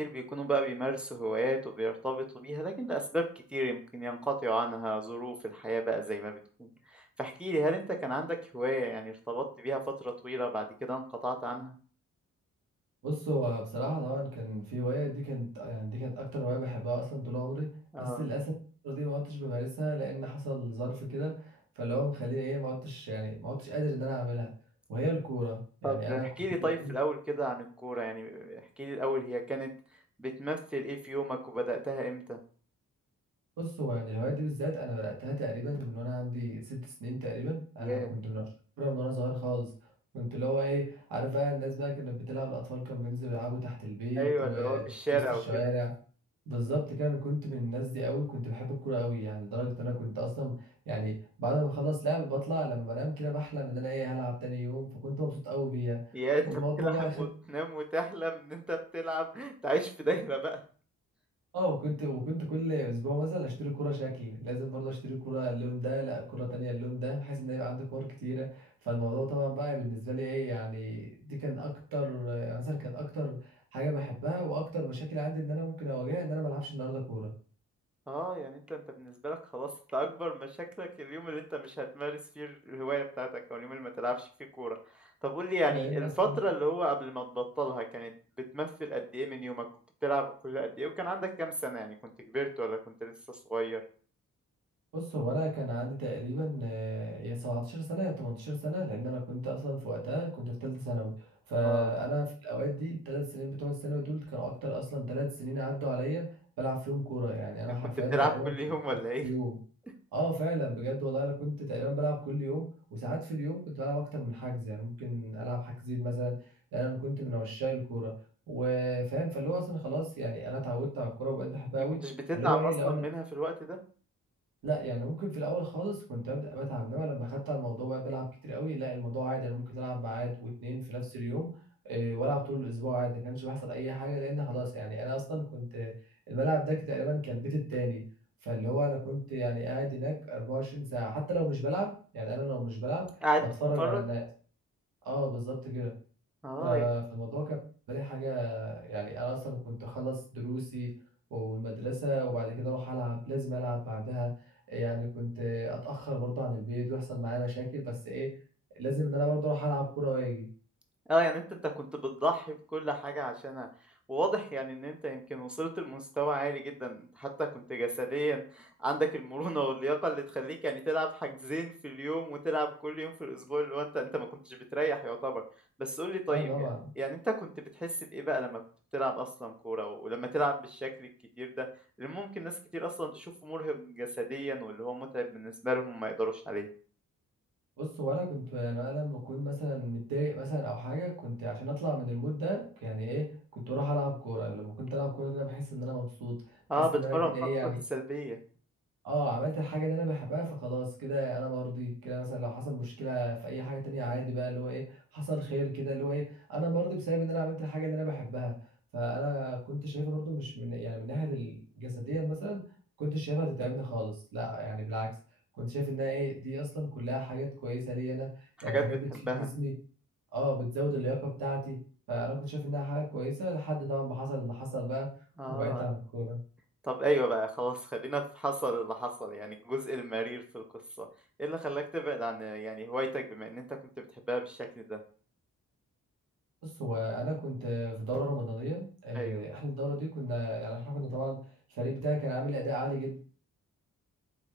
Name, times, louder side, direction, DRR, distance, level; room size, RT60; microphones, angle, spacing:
voice 1, 0.0-3.2 3.5-11.7 17.9-18.3 25.8-29.7 30.2-32.4 37.8-38.1 44.2-45.4 56.1-56.5 56.8-60.6 78.1-84.3 84.6-84.8 85.2-88.1 88.4-89.7 90.0-93.1 93.5-93.8 101.6-101.9 107.8-109.3 122.0-123.8 143.2-143.5 143.8-144.0 146.4-146.9 161.1-163.7 164.1-175.4 175.8-176.7 177.0-178.6 178.9-181.1 181.4-181.7 182.0-186.7 196.7-197.3 197.6-198.4 218.7-219.0 219.3-219.5 225.4-225.8 226.8-230.6 231.0-231.1 231.4-233.7 234.0-235.0 239.1-239.4, right 1 dB, 5° right, 2 dB, 0.9 m, -33 dB
voice 2, 13.0-17.7 18.0-18.5 18.8-24.5 24.9-26.3 26.8-26.9 33.6-38.4 38.8-39.7 40.1-44.8 45.5-45.9 46.5-51.1 51.4-56.0 56.4-57.3 61.5-73.4 73.7-77.3 85.7-86.4 94.9-101.1 101.5-106.3 106.6-108.5 109.2-109.6 110.1-112.6 112.9-116.3 116.7-118.1 118.5-122.0 122.3-123.0 124.6-131.5 131.8-135.9 136.3-138.0 138.4-143.1 143.6-144.3 145.0-145.9 146.6-147.6 147.9-150.9 151.3-154.3 154.7-158.3 158.8-160.5 176.3-176.9 187.8-193.3 193.7-196.4 196.7-197.8 199.0-208.5 208.9-212.6 213.0-215.1 215.6-218.3 218.6-219.7 220.3-221.8 222.1-225.1 225.5-226.4 236.6-241.4 241.7-243.2, right 1 dB, 80° right, -1 dB, 1.3 m, -33 dB
3.5 x 2.6 x 3.2 m, 0.41 s
supercardioid pair, 40°, 36 cm